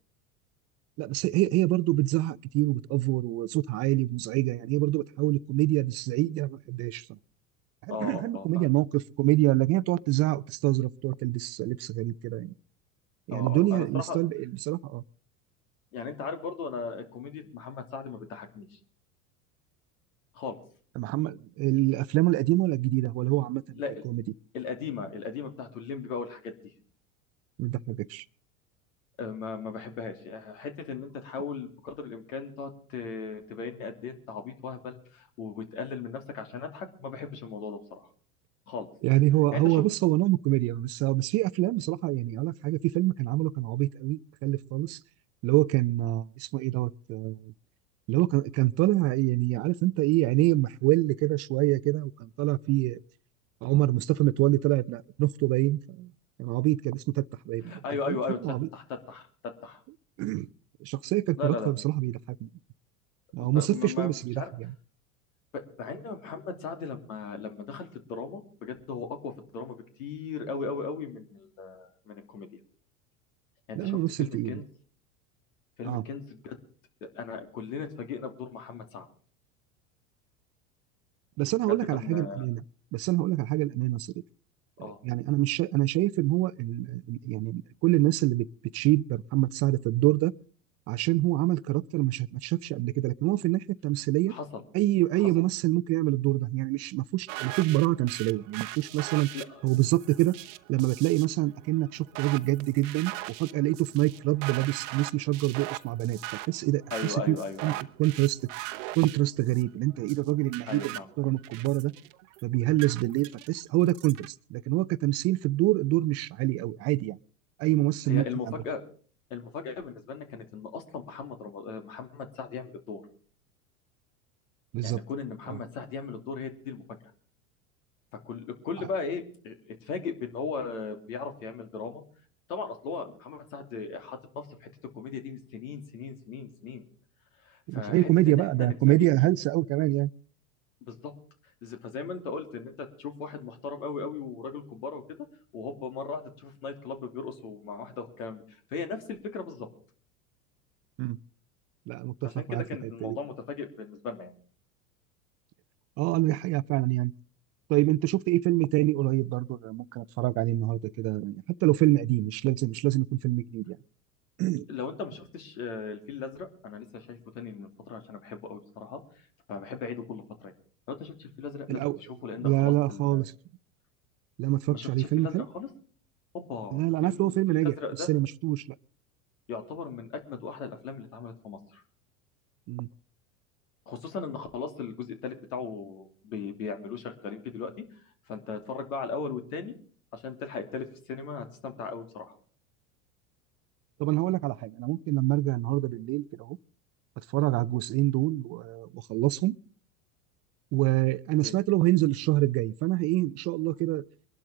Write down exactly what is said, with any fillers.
لا بس هي هي برضه بتزعق كتير وبتأفور وصوتها عالي ومزعجه، يعني هي برضه بتحاول الكوميديا للزعيق دي، انا ما بحبهاش صراحه. اه بحب بحب اه الكوميديا فاهم. الموقف كوميديا، لكن هي بتقعد تزعق وتستظرف وتقعد تلبس لبس غريب كده يعني. يعني اه دنيا انا الستايل صراحه بصراحه اه. يعني انت عارف برضو انا كوميديا محمد سعد ما بتضحكنيش خالص. محمد الافلام القديمه ولا الجديده ولا هو عامه لا، كوميدي؟ القديمه القديمه بتاعته الليمبي بقى والحاجات دي. ما بحبكش. آه، ما ما بحبهاش يعني. حته ان انت تحاول بقدر الامكان تقعد ت- تبين لي قد ايه انت عبيط وهبل وبتقلل من نفسك عشان اضحك، ما بحبش الموضوع ده بصراحه خالص. يعني هو يعني انت هو شوف. بص هو نوع من الكوميديا، بس بس في افلام بصراحه، يعني اقول لك حاجه، في فيلم كان عمله كان عبيط قوي متخلف خالص، اللي هو كان آه، اسمه ايه دوت آه، اللي هو كان كان طالع، يعني عارف انت ايه، عينيه محول كده شويه كده، وكان طالع فيه عمر مصطفى متولي، طلع ابن ابن اخته باين ف- كان عبيط كان اسمه تتح باين، كان ايوه فيلم ايوه ايوه، فيلم عبيط. تتح تتح تتح. شخصيه كان لا لا كاركتر لا. بصراحه بيضحكني، هو مسف ما شويه ما بس مش عارف. بيضحك يعني. ب- مع ان محمد سعد لما لما دخل في الدراما بجد هو اقوى في الدراما بكتير قوي قوي قوي من ال- من الكوميديا. يعني لا انت هو شفت ممثل فيلم تقيل. الكنز؟ فيلم اه الكنز بجد، انا كلنا اتفاجئنا بدور محمد سعد. بس انا هقول بجد لك على كان حاجه الامانه، بس انا هقول لك على حاجه الامانه يا صديقي. اه. يعني انا مش شا... انا شايف ان هو ال... ال- يعني كل الناس اللي بت- بتشيد بمحمد سعد في الدور ده عشان هو عمل كاركتر مش ما اتشافش قبل كده، لكن هو في الناحيه التمثيليه حصل اي اي حصل. ممثل ممكن يعمل الدور ده، يعني مش ما فيهوش ما فيهوش براعه تمثيليه، يعني ما فيهوش مثلا. لا هو بالظبط كده، لما بتلاقي مثلا اكنك شفت راجل جد جدا وفجاه لقيته في نايت كلاب لابس قميص مشجر بيرقص مع بنات، فتحس ايه ده، تحس ايوه في ايوه ايوه ايوه كونتراست، كونتراست غريب، ان انت ايه ده الراجل المهيب ايوه فاهم. المحترم الكباره ده فبيهلس بالليل، فتحس هو ده الكونتراست، لكن هو كتمثيل في الدور الدور مش عالي قوي، عادي يعني، اي ممثل هي ممكن يعمله. المفاجاه المفاجاه بالنسبه لنا كانت ان اصلا محمد رمضان محمد سعد يعمل الدور. يعني بالظبط كون ان اه. محمد سعد يعمل الدور هي دي المفاجاه. فكل الكل ع- بقى ايه، اتفاجئ بان هو بيعرف يعمل دراما. طبعا اصل هو محمد سعد حاطط نفسه في حته الكوميديا دي من سنين سنين سنين سنين. مش اي فحته كوميديا ان بقى، احنا ده نتفاجئ. كوميديا هلسه قوي كمان يعني. بالظبط. ز- فزي ما انت قلت ان انت تشوف واحد محترم قوي قوي وراجل كباره وكده، وهوب مره واحده تشوفه في نايت كلاب بيرقص مع واحده والكلام ده، فهي نفس الفكره بالظبط. مم. لا عشان متفق كده معاك في كان الحته دي. الموضوع متفاجئ بالنسبه لنا يعني. اه دي حقيقه فعلا يعني. طيب انت شفت ايه فيلم تاني قريب برضه ممكن اتفرج عليه النهارده كده يعني، حتى لو فيلم قديم، مش لازم مش لازم يكون فيلم جديد يعني. لو انت ما شفتش آه، الفيل الازرق، انا لسه شايفه تاني من فتره عشان انا بحبه قوي بصراحه. فبحب اعيده كل فتره يعني. لو انت شفتش الفيل الازرق لازم الأول تشوفه لانك لا خلاص لا ال... خالص، لا ما ما اتفرجتش عليه، شفتش الفيل فيلم حلو. الازرق خالص. لا اوبا لا انا عارف إن هو فيلم فيلم الفيل ناجح في الازرق ده السينما، ما شفتوش لا. يعتبر من اجمد واحلى الافلام اللي اتعملت في مصر. مم. خصوصا ان خلاص الجزء الثالث بتاعه بي... بيعملوه شغالين فيه دلوقتي. فانت اتفرج بقى على الاول والثاني عشان تلحق الثالث في السينما، هتستمتع قوي بصراحه. طب انا هقول لك على حاجه، انا ممكن لما ارجع النهارده بالليل كده اهو اتفرج على الجزئين دول و- واخلصهم، وانا اوكي. سمعت له هينزل الشهر الجاي، فانا ايه ان شاء الله كده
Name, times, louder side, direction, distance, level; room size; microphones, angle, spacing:
voice 1, 1.0-7.2 7.8-12.5 13.3-15.0 21.0-23.8 24.0-24.2 27.6-28.2 39.0-45.0 45.4-47.5 48.1-53.0 53.6-56.1 56.4-57.8 58.1-58.7 60.2-60.5 60.8-62.1 62.4-62.5 63.3-64.7 73.8-74.6 75.8-76.0 81.4-82.6 82.9-84.1 84.8-88.5 88.7-90.3 90.9-94.3 94.7-99.3 99.6-100.4 100.7-103.1 103.4-106.2 106.5-107.4 107.6-107.7 108.0-108.4 108.9-110.9 111.2-111.9 112.4-117.2 117.6-118.2 124.7-125.0 125.5-125.6 137.7-140.1 151.0-151.2 151.9-153.2 156.0-157.1 157.7-163.8 164.4-164.6 171.7-172.0 172.4-173.3 174.4-175.4 176.7-177.7 178.1-178.6 182.7-182.9 194.0-196.6 197.3-199.6 200.7-204.0, right 17 dB, 35° right, 0.6 m, -26 dB
voice 2, 7.9-8.6 13.3-14.2 15.9-18.8 20.3-20.6 23.8-24.0 24.5-26.5 29.2-38.1 38.7-38.9 39.5-39.8 57.7-59.3 59.6-59.8 61.4-61.7 63.4-64.5 65.5-72.5 73.7-74.6 75.8-76.6 77.0-79.1 81.6-82.4 84.8-85.0 94.3-94.6 95.2-95.3 99.3-99.6 106.9-107.8 110.7-111.1 118.1-118.8 119.3-123.0 124.8-126.8 128.2-132.0 132.5-136.8 137.4-139.3 140.8-141.1 141.6-145.0 145.5-148.4 148.7-149.7 152.2-154.3 164.7-169.0 169.5-170.5 170.9-173.2 174.7-175.7 176.3-178.1 179.5-181.8 183.9-187.7 188.3-189.7 190.1-192.3 201.4-201.5, left 5 dB, 70° left, 2.9 m, -37 dB
sound 1, 97.3-114.3, right 17 dB, 60° right, 0.9 m, -41 dB
23.0 x 12.0 x 3.7 m
hypercardioid pair, 85°, 42 cm